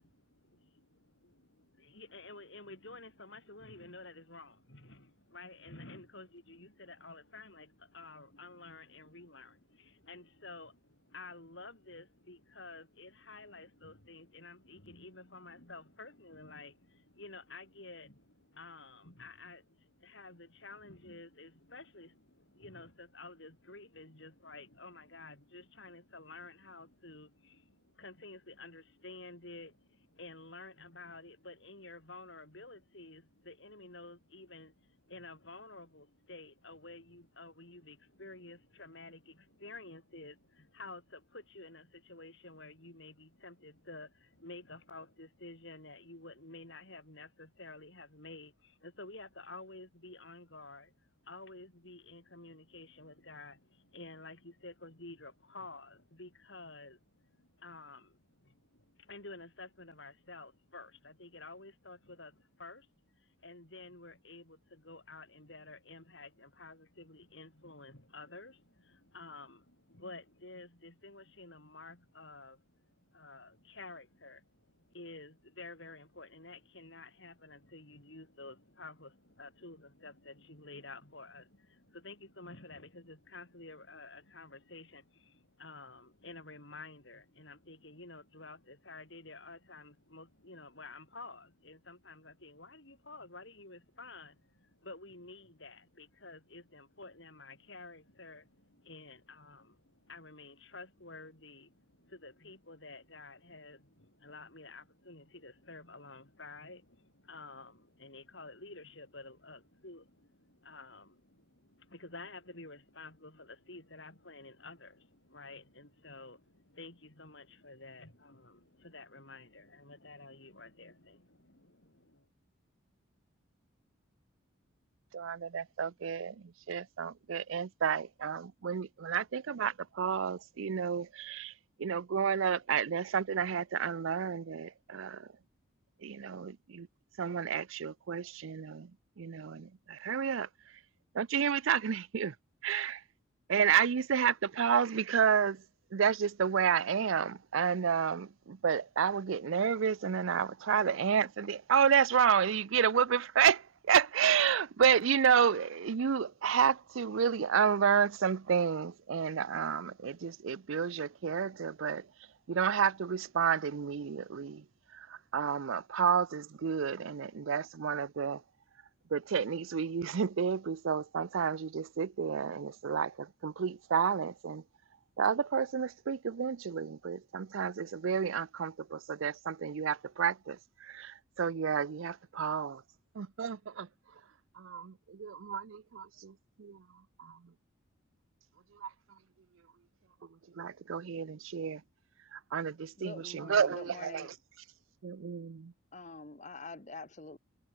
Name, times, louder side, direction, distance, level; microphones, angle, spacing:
voice 1, 0.0-122.3, left 3 dB, 60° left, 5.5 m, -51 dB
voice 2, 125.1-126.4 126.7-131.5 131.8-135.3 136.0-136.9 137.2-138.9 139.2-140.5 141.1-142.3 142.6-143.0 143.5-145.6 145.9-162.1 162.5-164.6 164.9-168.4 169.1-174.6 175.2-182.8 183.2-183.9 184.6-186.3 186.6-186.8 187.2-187.4 188.8-188.9 190.6-191.8 192.3-194.3 195.0-195.7, right 7 dB, 75° right, 0.5 m, -30 dB
voice 3, 193.0-194.3 195.9-197.4, left 3 dB, 35° left, 1.3 m, -46 dB
head